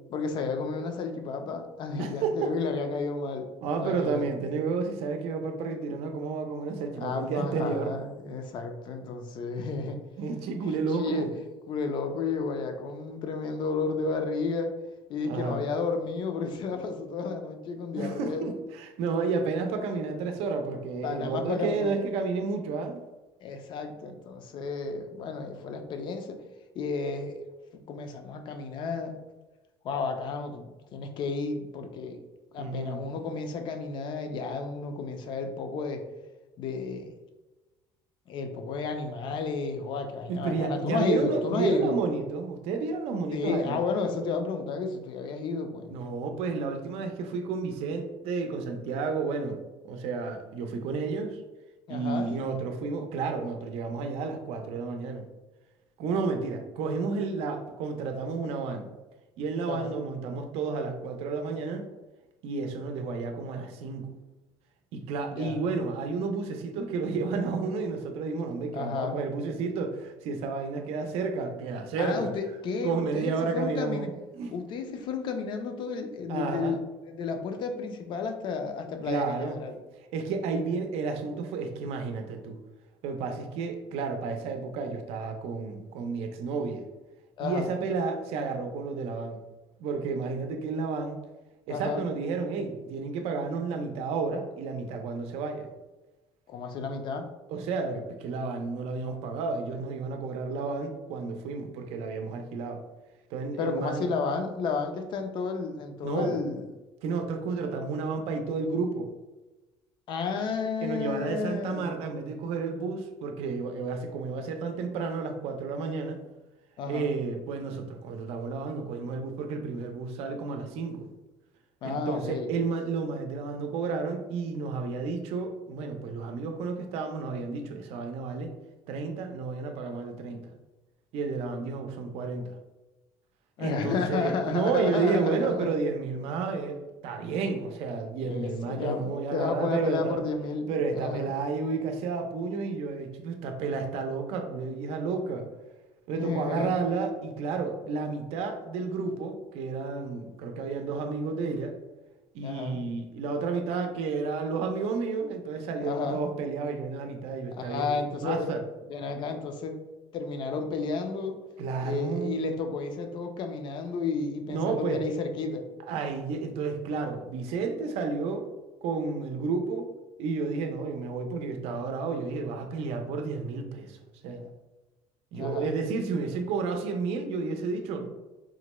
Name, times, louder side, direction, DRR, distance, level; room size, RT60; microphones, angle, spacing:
voice 1, 0.1-3.5 3.7-4.3 7.0-10.0 10.7-11.3 11.7-14.7 15.1-18.5 21.0-21.9 23.4-26.4 26.8-27.4 27.9-29.2 29.8-32.2 32.5-36.0 36.6-37.1 38.3-42.0 43.3-45.9 51.9-52.3 59.7-59.9 65.3-65.6 68.7-69.2 72.0-74.1 74.5-76.8 77.1-79.8 87.4-87.7 91.7-92.0 96.5-97.3 103.6-106.7 110.1-111.9 116.8-117.1 121.8-122.5 133.6-135.7 138.2-141.3 146.2-146.8 152.4-152.8 155.8-156.2 157.6-158.5 158.9-159.8 160.1-161.4 161.8-165.7 175.3-175.7, left 4 dB, 50° left, 6 dB, 0.4 m, -32 dB
voice 2, 2.0-2.5 3.6-7.9 10.2-11.3 15.2-15.7 18.0-23.0 32.6-33.0 40.3-43.8 45.9-49.6 49.8-51.4 51.9-55.2 56.0-58.9 59.4-61.9 62.4-64.1 64.9-72.3 72.8-74.5 76.3-76.8 79.0-79.6 80.1-82.6 83.0-86.8 87.4-89.4 89.8-91.2 91.7-95.7 97.5-102.8 103.3-104.1 106.0-106.4 107.0-109.1 110.8-116.2 116.9-121.1 121.8-128.5 128.9-130.4 131.1-132.6 133.6-140.2 140.7-145.5 146.1-151.7 152.3-158.6 161.6-162.4 164.5-165.0 165.9-168.5 168.8-169.9 170.2-174.0 174.2-174.5 175.3-178.1, right 4 dB, 70° right, 5 dB, 0.5 m, -31 dB
3.7 x 2.1 x 3.0 m, 1.1 s
cardioid pair, 145°, 11 cm